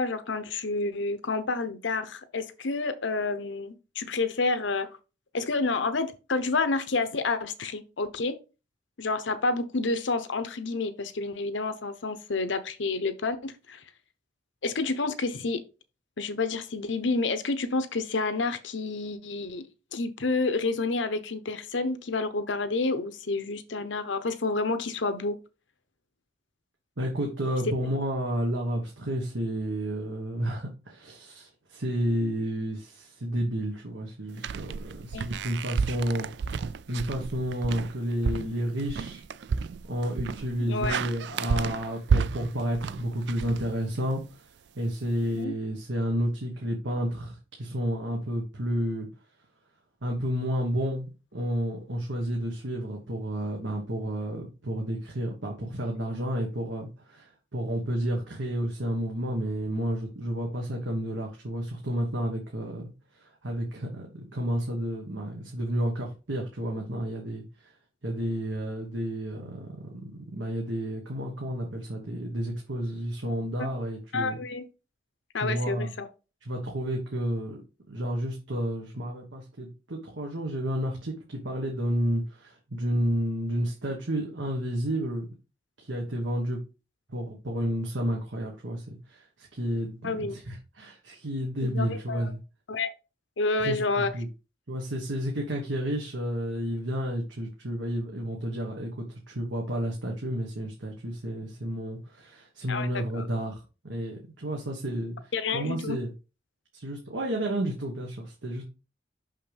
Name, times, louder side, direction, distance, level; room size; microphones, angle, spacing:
voice 1, 0.0-4.9 5.3-8.4 9.0-13.8 14.6-15.6 16.2-19.6 19.9-25.4 35.1-35.2 40.6-41.0 45.3-45.5 73.6-73.7 74.1-74.7 75.3-76.1 90.0-90.4 91.6-92.3 92.7-92.9 93.4-94.1 102.7-103.2 105.3-106.0, left 3 dB, 80° left, 0.9 m, -29 dB
voice 2, 27.0-36.3 36.9-39.2 39.9-49.1 50.0-67.7 68.0-74.4 75.4-75.9 76.4-77.6 77.9-85.3 85.8-86.6 87.1-92.4 93.6-94.3 94.7-106.1 106.7-108.6, equal, 80° right, 1.4 m, -31 dB
sound 1, 34.4-44.2, right 5 dB, 65° right, 0.3 m, -31 dB
6.1 x 5.7 x 3.4 m
head